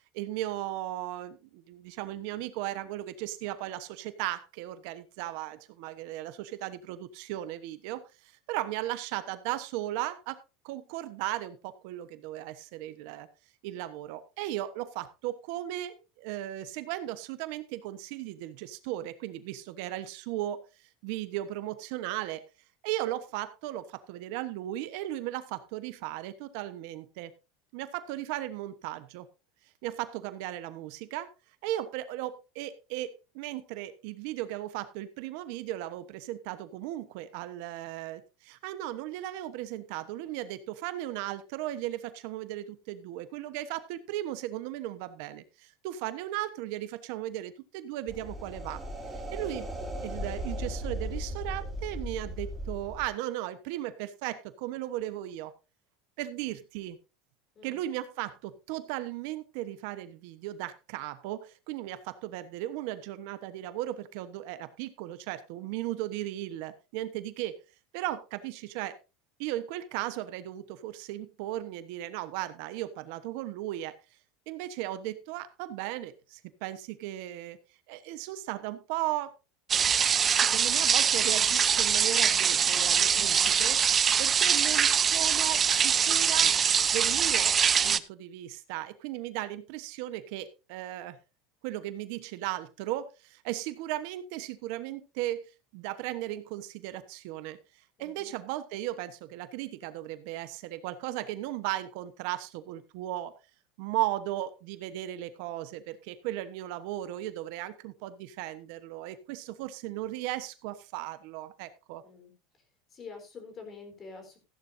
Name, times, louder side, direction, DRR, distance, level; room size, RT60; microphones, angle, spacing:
voice 1, 0.1-10.4 10.6-13.3 13.6-20.6 21.0-22.4 22.8-27.3 27.7-29.3 29.8-31.3 31.6-48.8 49.3-49.7 49.9-55.5 56.2-57.0 57.6-67.5 67.9-69.0 69.4-74.0 74.5-77.6 77.9-79.3 80.2-83.8 84.2-86.6 86.9-87.6 87.8-91.2 91.6-97.6 98.0-103.3 103.8-112.0, right 14 dB, 65° right, 12 dB, 1.1 m, -36 dB
sound 1, 48.1-53.1, equal, 5° right, 2.9 m, -37 dB
sound 2, 79.7-88.0, right 7 dB, 25° right, 0.6 m, -24 dB
voice 2, 98.0-98.3 112.0-112.3 112.9-114.4, left 4 dB, 30° left, 6 dB, 4.0 m, -47 dB
15.0 x 11.0 x 2.7 m, 0.29 s
supercardioid pair, 145°, 0 cm